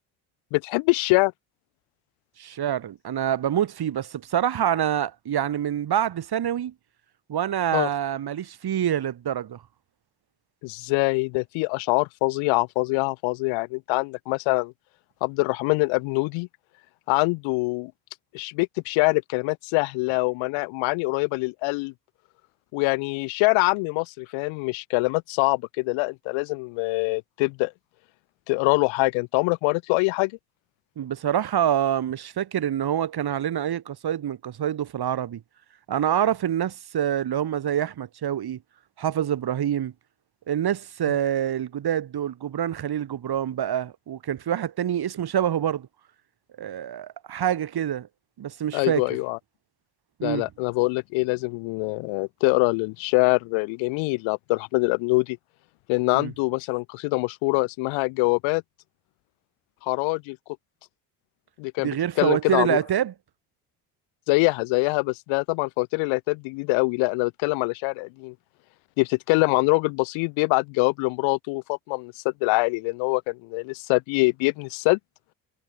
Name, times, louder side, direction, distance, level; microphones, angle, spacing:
voice 1, 0.5-1.3 7.7-7.9 10.6-14.7 15.2-16.5 17.1-17.9 18.3-21.9 22.7-27.7 28.5-30.3 48.7-49.4 50.2-55.4 55.9-58.6 59.8-60.4 61.6-61.9 62.2-62.8 64.3-68.3 69.0-72.1 72.4-75.0, left 27 dB, 70° left, 1.8 m, -24 dB
voice 2, 2.4-6.7 7.3-9.6 31.0-35.4 35.9-38.6 39.0-39.9 40.5-45.9 46.6-48.1 48.4-49.0 50.2-50.4 56.1-56.3 61.8-63.1, right 10 dB, 50° right, 5.6 m, -26 dB
hypercardioid pair, 55°, 49 cm